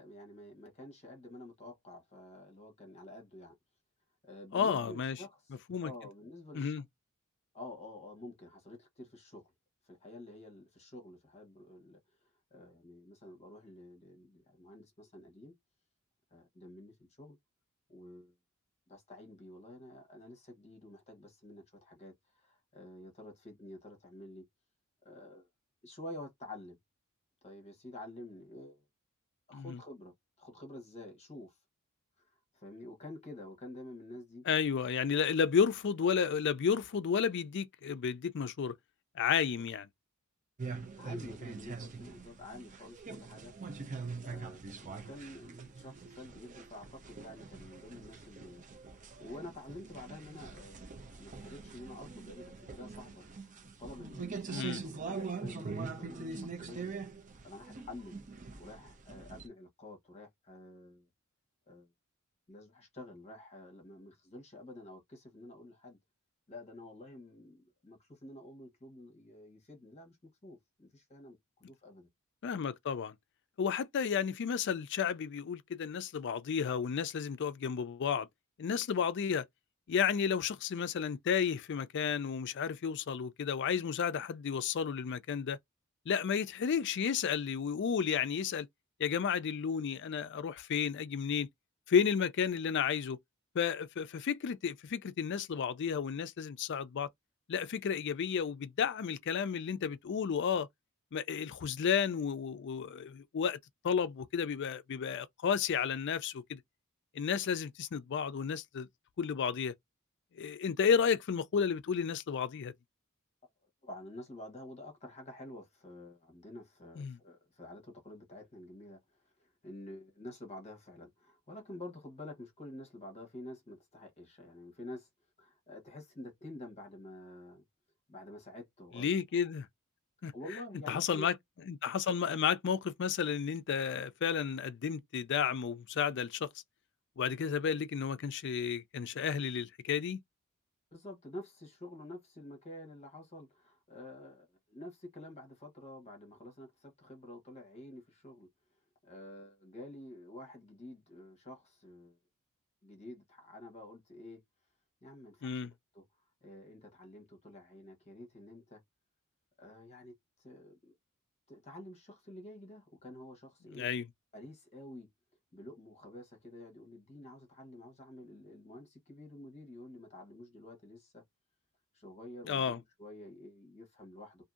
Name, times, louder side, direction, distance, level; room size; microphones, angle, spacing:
voice 1, 0.0-3.5 4.2-6.7 7.5-9.4 9.8-12.0 12.5-15.5 16.3-17.4 17.9-18.3 18.9-24.5 25.0-25.5 25.8-26.8 27.4-28.8 29.5-31.6 32.5-34.4 41.0-48.6 48.9-50.9 51.2-56.9 57.4-58.2 58.6-61.1 61.7-61.9 62.5-66.0 66.5-72.1 113.8-125.1 125.4-127.6 128.1-129.2 130.3-131.3 140.9-148.5 149.0-152.2 152.8-154.4 155.0-156.0 156.4-158.8 159.6-160.1 160.4-160.9 161.5-163.9 164.3-165.1 165.5-171.2 171.9-174.4, left 1 dB, 30° left, 1.0 m, -49 dB
voice 2, 4.5-5.2 5.7-5.9 6.5-6.8 29.5-29.8 34.5-38.7 39.2-39.9 54.5-54.8 72.4-73.1 73.6-78.3 78.6-79.4 79.9-85.6 86.1-88.7 89.0-91.5 91.9-93.2 93.5-97.1 97.5-100.7 101.1-103.6 103.8-106.6 107.1-108.9 109.2-109.7 110.4-112.7 117.0-117.2 128.9-129.7 130.2-130.3 130.9-131.3 131.7-136.5 137.2-140.2 155.4-155.7 163.7-164.0 172.5-172.8, left 7 dB, 55° left, 0.4 m, -32 dB
sound 1, 40.6-59.5, right 4 dB, 35° right, 0.5 m, -44 dB
2.6 x 2.6 x 2.4 m
head